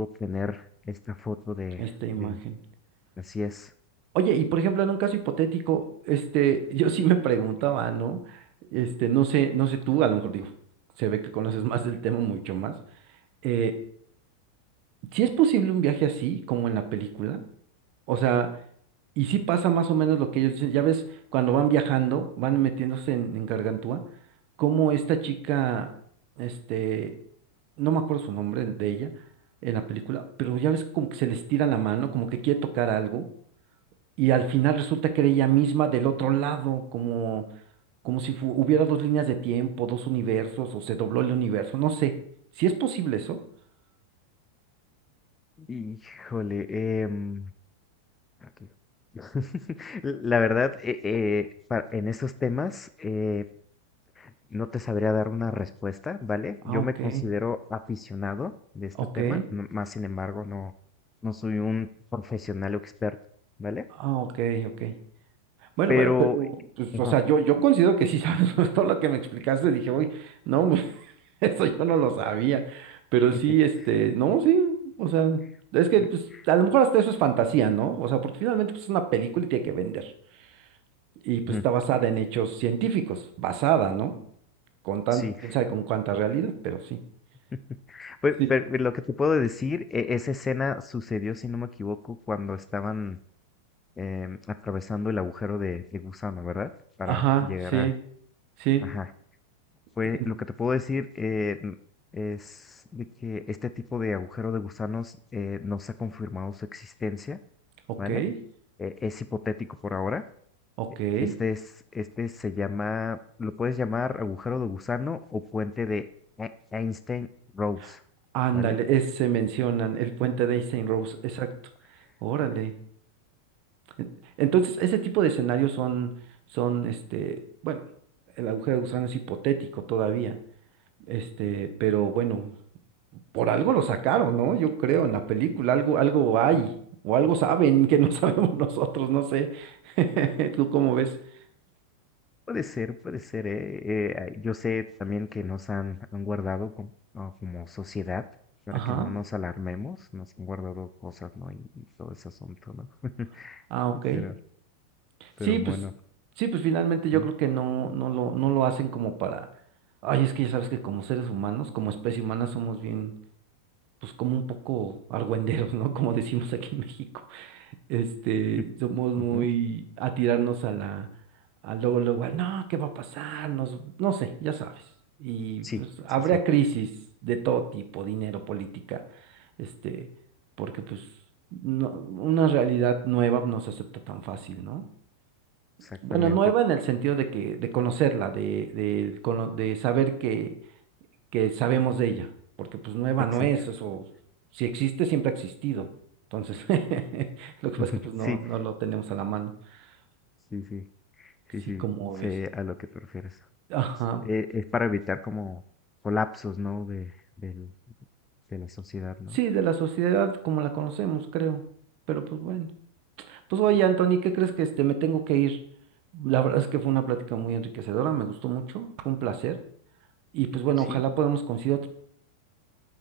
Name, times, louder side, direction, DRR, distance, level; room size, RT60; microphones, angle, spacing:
voice 1, 0.0-2.4 3.2-3.7 45.6-47.4 48.4-48.5 49.1-53.5 54.2-60.7 61.2-63.2 63.6-63.8 65.9-66.4 66.9-67.1 73.3-73.4 81.5-81.6 85.1-85.5 87.5-93.2 94.0-96.7 97.0-97.9 98.8-99.1 100.0-101.8 102.1-107.4 108.0-108.2 108.8-110.2 111.2-116.1 116.4-117.3 117.5-118.0 118.5-118.8 142.5-148.2 148.7-151.7 152.0-153.6 154.1-154.3 155.4-155.9 157.1-157.3 169.3-169.5 175.6-175.8 185.8-186.4 193.3-193.5 197.8-198.5 200.5-200.8 201.2-201.9 202.2-203.4 204.2-205.6 206.0-207.1 207.4-207.7 208.5-209.4 220.9-221.0, left 4 dB, 15° left, 13 dB, 0.3 m, -31 dB
voice 2, 1.8-2.6 4.1-8.4 8.7-10.5 11.0-12.8 13.4-13.7 15.1-17.4 18.1-18.5 19.2-21.0 21.3-24.0 24.6-25.9 26.4-27.1 27.8-29.1 29.6-33.3 34.2-37.4 38.0-42.1 42.6-43.4 56.7-57.2 59.0-59.5 64.0-64.9 65.8-66.5 66.8-70.9 71.4-75.4 75.7-80.1 81.2-84.1 84.8-87.0 88.4-88.5 97.1-98.0 98.6-98.9 107.9-108.4 110.8-111.3 118.3-121.5 122.2-122.7 124.0-124.1 124.4-126.1 126.5-127.8 128.4-130.4 131.1-132.5 133.3-136.7 137.0-141.1 148.7-149.1 153.7-154.2 155.2-155.8 156.4-159.5 160.0-163.1 164.0-167.0 167.3-171.1 171.6-174.7 175.2-176.9 177.2-179.0 179.6-180.1 180.6-181.0 181.5-184.9 186.0-190.5 191.3-192.3 192.6-194.0 194.5-195.9 196.3-199.5 201.8-202.3 203.7-204.2 209.3-211.6 212.1-212.7 213.3-215.6 216.1-219.6 220.3-221.9, right 9 dB, 40° right, 9 dB, 0.9 m, -25 dB
7.8 x 5.0 x 4.5 m, 0.62 s
figure-of-eight pair, 90°, 0 cm